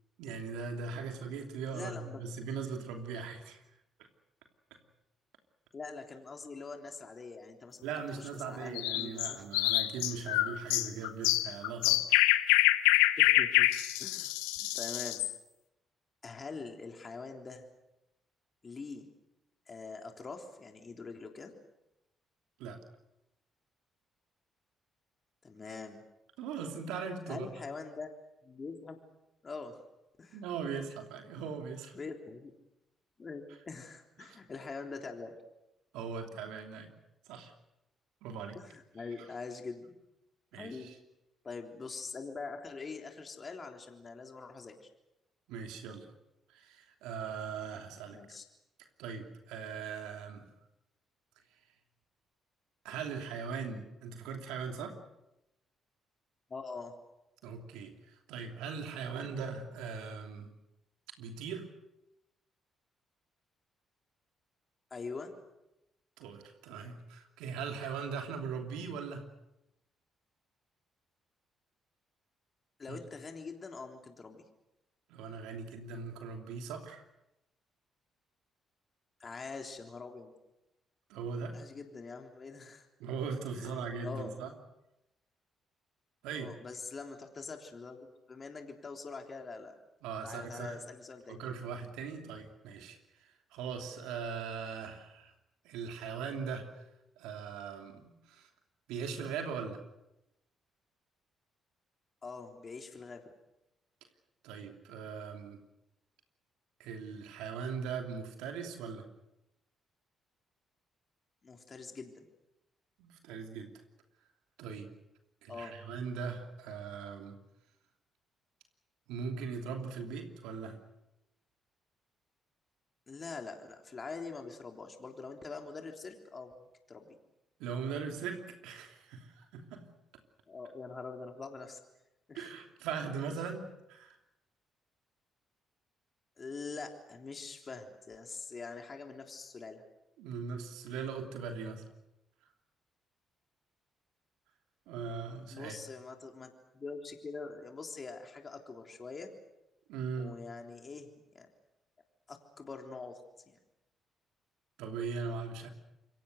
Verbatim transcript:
يعني ده ده حاجة اتفاجئت بيها لا قريب، لما بس في ناس بتربيه عادي. لا لا، كان قصدي اللي هو الناس العادية، يعني انت مثلا لا ممكن مش تخش ناس مثلا عادية على يعني، جيمس. لا أنا أنا أكيد مش هجيب حاجة زي كده في بيت، لا طبعا. تمام. هل الحيوان ده ليه آه، أطراف، يعني إيده ورجله كده؟ لا. تمام. خلاص أنت عرفته هل بقى. الحيوان ده بيزحف؟ اه. هو بيزحف يعني، هو بيزحف. بيزحف. الحيوان ده تعبان. هو التعبان، أيوة صح. برافو عليك. عايش عايش جدا. حبيبي. ماشي. طيب بص، اسألني بقى آخر إيه آخر سؤال علشان لازم أروح أذاكر. ماشي يلا. آه هسألك. ماشي. طيب آه هل الحيوان، أنت فكرت في حيوان صح؟ اه اه. أوكي. طيب هل الحيوان ده آم، بيطير؟ أيوه. طائر، تمام. أوكي، هل الحيوان ده إحنا بنربيه ولا؟ لو أنت غني جدا اه ممكن تربيه. لو أنا غني جدا ممكن أربيه، صقر. عاش يا نهار أبيض. هو ده. عاش جدا يا عم، إيه ده؟ هو قلت بسرعة جدا اه. صح؟ اه طيب. بس لا، ما تحتسبش ما تحتسبش. بما إنك جبتها بسرعة كده، لا لا. اه تعالى أسألك تعالى سؤال. اسألني سؤال تاني. فكر في واحد تاني، طيب ماشي. خلاص آه الحيوان ده آم، بيعيش في الغابة ولا؟ اه بيعيش في الغابة. طيب آم، الحيوان ده مفترس ولا؟ مفترس جدا. مفترس جدا. طيب اه. الحيوان ده آم، ممكن يتربى في البيت ولا؟ لا لا لا، في العادي ما بيترباش برضه، لو انت بقى مدرب سيرك اه ممكن تربيه. لو مدرب سيرك. اه يا نهار ابيض، انا فضحت نفسي. فهد مثلا. لا مش فهد، بس يعني حاجة من نفس السلالة. من نفس السلالة، قط بري مثلا. آه مش عارف. بص ما ت... ما تجاوبش كده، بص هي حاجة أكبر شوية. مم. ويعني إيه يعني، أكبر نوع قط يعني. طب ايه، انا مش عارف.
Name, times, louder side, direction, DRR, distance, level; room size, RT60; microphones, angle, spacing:
voice 1, 0.2-3.6 7.8-12.0 22.6-22.8 25.7-25.8 26.4-27.5 30.3-32.0 34.2-34.4 35.9-36.9 37.3-37.5 38.2-38.6 40.5-40.9 45.5-46.1 46.5-48.2 49.0-50.5 52.8-55.0 57.4-60.5 61.2-61.7 66.2-69.3 72.9-73.0 75.1-77.0 81.1-81.6 83.0-84.5 86.2-86.6 90.0-90.8 91.3-93.0 93.5-95.3 95.6-96.8 97.2-98.5 98.9-99.8 104.4-105.6 106.8-109.1 113.0-113.7 114.6-114.9 115.4-117.4 119.1-120.8 127.6-129.8 132.3-134.2 140.2-141.8 144.9-145.8 149.9-150.4 154.8-155.7, right 5 dB, 80° right, 4 dB, 2.9 m, -40 dB
voice 2, 1.7-2.2 5.7-7.9 8.2-9.4 13.2-13.7 14.0-14.3 14.6-15.2 16.2-17.6 18.6-19.1 19.7-21.5 25.4-26.0 27.3-28.1 28.4-29.0 29.4-29.8 30.2-30.4 31.9-32.5 33.2-35.3 38.5-40.0 40.5-40.9 41.4-44.9 48.1-48.4 56.5-56.9 64.9-65.3 72.8-74.5 79.2-80.3 81.5-82.9 83.5-84.3 86.3-89.8 90.2-91.4 102.2-103.2 111.4-112.3 115.5-115.8 123.1-127.1 130.5-131.8 132.3-132.5 136.4-139.8 145.5-149.3 150.2-151.5 152.3-153.2 153.5-153.6, left 4 dB, 40° left, 3 dB, 3.5 m, -44 dB
sound 1, 8.8-15.3, left 17 dB, 85° left, 1.0 m, -26 dB
28.0 x 23.5 x 6.6 m, 0.91 s
hypercardioid pair, 50°, 0 cm